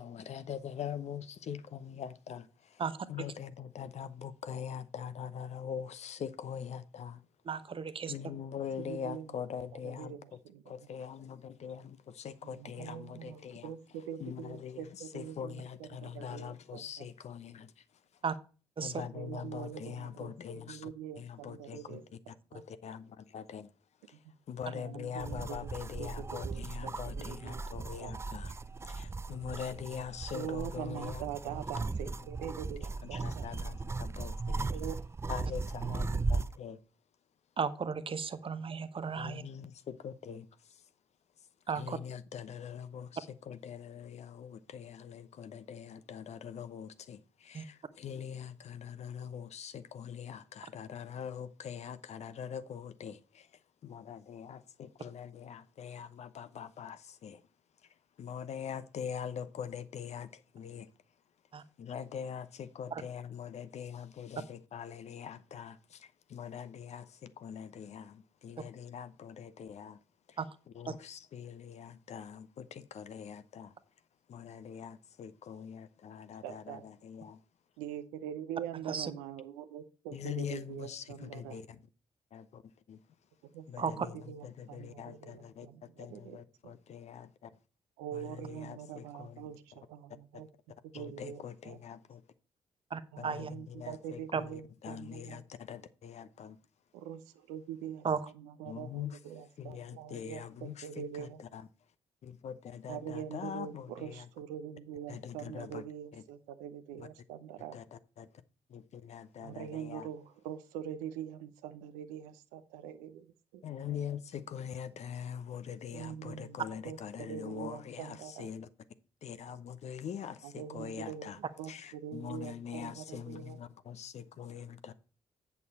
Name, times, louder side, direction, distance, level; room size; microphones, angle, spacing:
voice 1, 0.0-2.8 3.1-7.2 8.1-10.1 10.7-13.7 14.2-14.8 15.1-17.8 18.8-20.9 21.2-22.0 22.3-23.7 24.1-24.2 24.5-28.5 28.9-31.3 33.1-34.7 35.3-36.8 39.2-40.8 41.8-53.5 53.8-57.4 58.2-60.9 61.8-70.0 70.3-70.4 70.7-73.7 74.3-77.4 80.1-81.8 82.3-82.6 82.9-83.0 83.7-84.2 84.4-85.7 86.0-87.5 88.1-89.4 90.3-90.4 90.9-92.2 93.2-96.6 98.7-99.2 99.6-101.6 102.2-104.2 105.1-105.8 107.0-107.1 107.7-108.3 108.7-110.1 113.6-118.7 119.2-121.4 121.7-124.9, left 8 dB, 55° left, 0.8 m, -43 dB
voice 2, 2.8-3.3 7.4-8.1 18.2-18.3 18.8-19.0 37.6-39.4 41.7-42.0 47.5-47.6 61.5-61.6 62.9-63.0 70.4-70.5 70.9-71.0 78.9-79.1 83.8-84.1 92.9-93.5 94.3-94.4 98.0-98.2, right 6 dB, 40° right, 1.0 m, -34 dB
voice 3, 8.8-9.4 9.7-10.9 12.4-17.1 18.9-22.1 22.5-22.6 24.1-24.3 24.7-25.7 26.0-28.1 30.3-33.5 34.7-34.9 76.4-76.8 77.8-81.6 83.4-86.8 88.0-90.5 90.9-91.8 93.1-95.4 96.9-98.1 98.3-101.4 102.9-107.8 109.4-113.6 115.9-116.6 116.8-118.5 120.4-123.6, right 10 dB, 80° right, 0.7 m, -44 dB
sound 1, 25.2-36.6, right 3 dB, 20° right, 0.4 m, -37 dB
8.3 x 6.9 x 4.2 m
hypercardioid pair, 45°, 13 cm